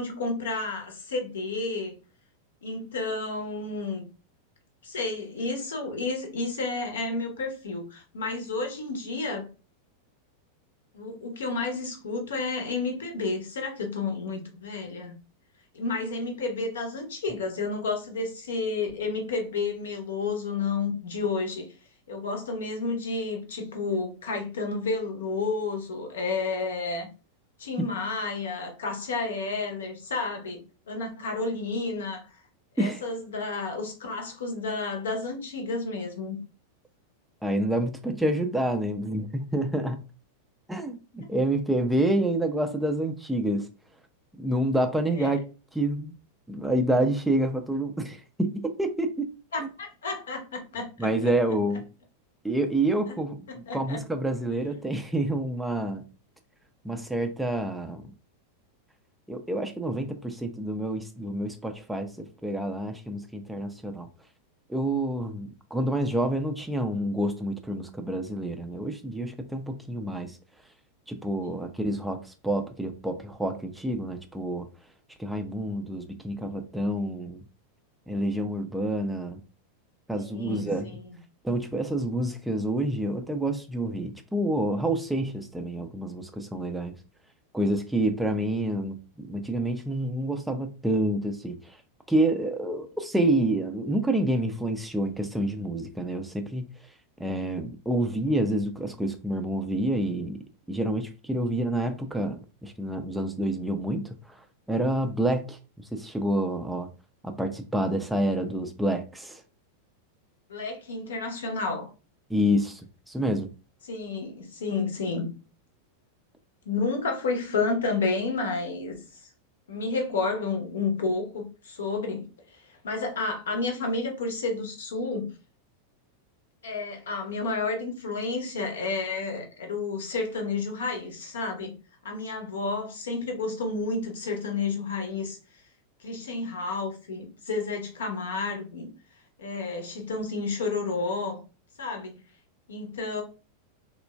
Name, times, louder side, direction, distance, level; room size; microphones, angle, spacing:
voice 1, 0.0-1.9 2.6-4.1 4.8-9.5 10.9-15.2 15.7-21.7 22.1-27.1 27.6-32.2 32.8-36.4 41.2-41.3 45.1-45.3 49.5-51.1 53.5-54.0 71.4-71.7 80.1-81.0 110.5-111.9 113.8-115.4 116.7-119.0 119.7-125.3 126.6-131.7 132.0-135.4 136.0-138.9 139.4-141.4 141.8-142.2 142.7-143.2, left 3 dB, 65° left, 0.7 m, -31 dB
voice 2, 37.4-40.0 40.7-43.7 44.4-45.4 45.7-46.1 46.5-49.3 49.6-49.7 51.0-51.8 52.4-53.4 53.7-56.0 56.8-58.1 59.3-64.1 64.7-70.4 71.1-74.7 75.2-77.4 78.1-79.4 80.1-81.0 81.4-86.9 87.5-91.6 92.1-96.7 97.2-100.4 100.7-104.4 104.7-105.6 105.9-106.9 107.2-109.4 112.3-113.5, right 1 dB, 5° right, 0.3 m, -28 dB
3.1 x 2.2 x 2.2 m
figure-of-eight pair, 90°, 0 cm